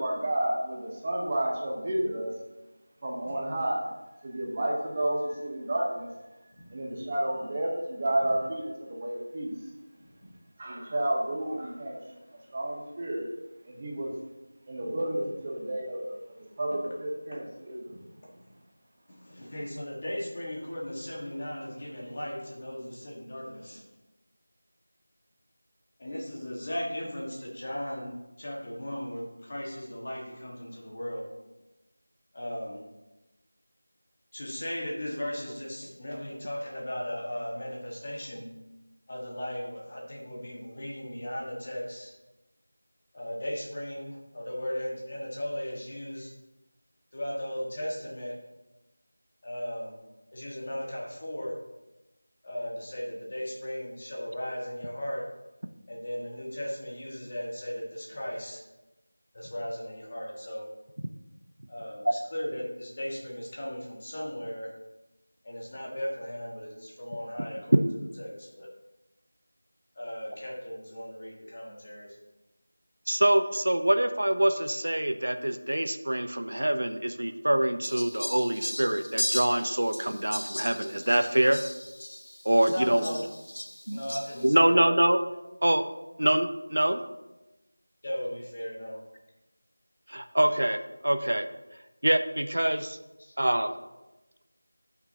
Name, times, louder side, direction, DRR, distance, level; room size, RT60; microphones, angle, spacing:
voice 1, 0.0-2.3 3.0-3.9 4.2-6.1 6.7-9.5 10.6-12.0 12.5-13.3 13.6-14.1 14.7-18.0, right 1 dB, 20° right, -2 dB, 1.0 m, -31 dB
voice 2, 19.1-23.8 26.0-31.2 32.3-32.8 34.3-38.5 39.1-42.1 43.1-46.3 47.1-48.3 49.4-49.9 50.3-51.5 52.4-55.2 55.9-58.6 59.3-60.6 61.7-64.7 65.4-67.8 68.2-68.7 70.0-72.1 82.7-83.2 83.9-84.9 88.0-89.0 93.2-93.3, equal, 30° left, -3 dB, 1.5 m, -36 dB
voice 3, 73.1-81.6 82.4-83.2 83.9-84.0 84.4-85.2 85.6-85.8 86.2-87.0 90.1-91.5 92.0-93.0 93.4-93.7, right 1 dB, 85° right, 9 dB, 0.7 m, -25 dB
Fowl, 77.8-84.5, left 1 dB, 90° left, 1.2 m, -37 dB
12.0 x 6.0 x 2.9 m, 1.0 s
figure-of-eight pair, 180°, 0 cm